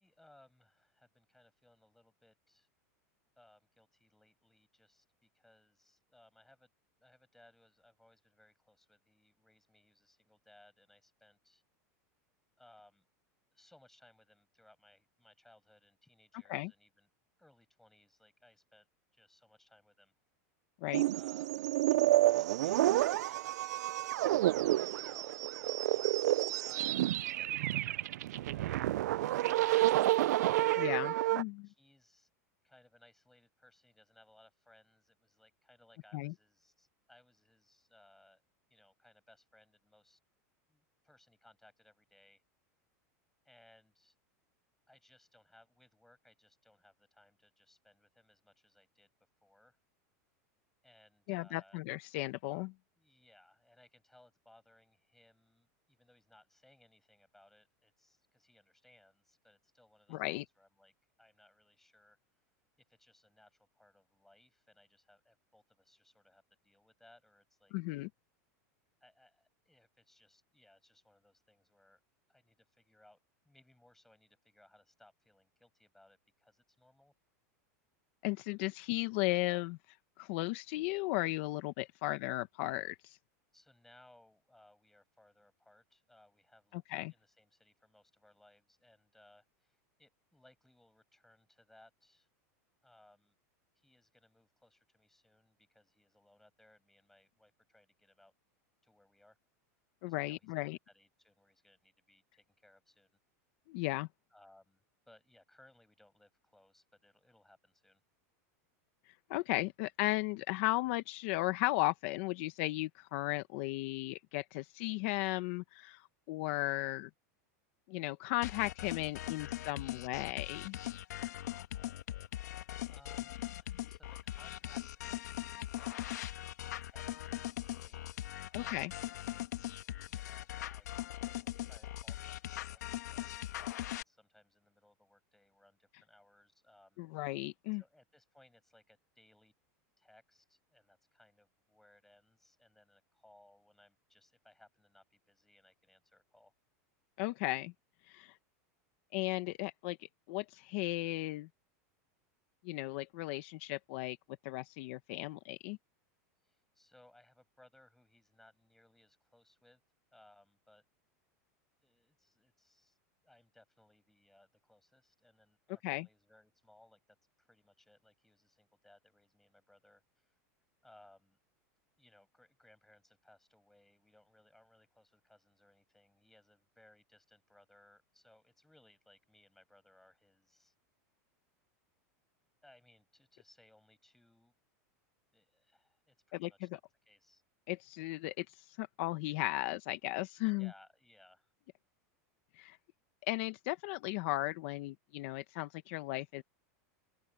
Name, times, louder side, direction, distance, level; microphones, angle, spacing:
voice 1, 0.0-2.7 3.4-6.7 7.0-11.6 12.6-13.1 13.5-17.1 17.4-18.9 19.1-20.1 21.1-23.9 24.2-30.8 31.6-32.3 32.6-38.4 38.7-40.2 40.7-42.4 43.4-44.2 44.9-49.1 49.4-49.8 50.8-51.8 53.0-60.9 61.2-62.2 62.9-68.0 69.0-72.0 72.3-73.2 73.4-77.1 83.5-86.8 87.1-92.3 92.8-93.3 93.8-98.3 98.8-99.4 100.0-103.2 104.3-108.0 122.9-125.9 126.7-128.1 128.5-129.0 130.1-130.9 131.2-137.0 137.7-139.5 140.0-146.5 156.4-159.8 160.1-160.9 161.8-163.0 163.2-167.0 167.4-170.4 170.8-171.4 172.0-180.7 182.6-184.5 185.3-187.4 190.4-191.5, left 1 dB, 5° left, 7.3 m, -65 dB
sound 1, 20.9-31.4, right 15 dB, 90° right, 0.4 m, -30 dB
voice 2, 30.8-31.7 36.1-36.3 51.3-52.7 60.1-60.4 67.7-68.1 78.2-79.8 80.2-83.2 86.7-87.1 100.0-100.8 103.7-104.1 109.3-117.1 117.9-120.8 128.5-128.9 137.0-137.8 147.2-147.7 148.1-148.4 149.1-151.5 152.6-154.2 154.4-155.8 165.8-166.1 186.4-186.5 187.7-190.7 192.6-192.8 193.3-196.4, left 20 dB, 50° left, 1.0 m, -36 dB
sound 2, 118.4-134.0, left 14 dB, 90° left, 1.5 m, -40 dB
supercardioid pair, 165°, 9 cm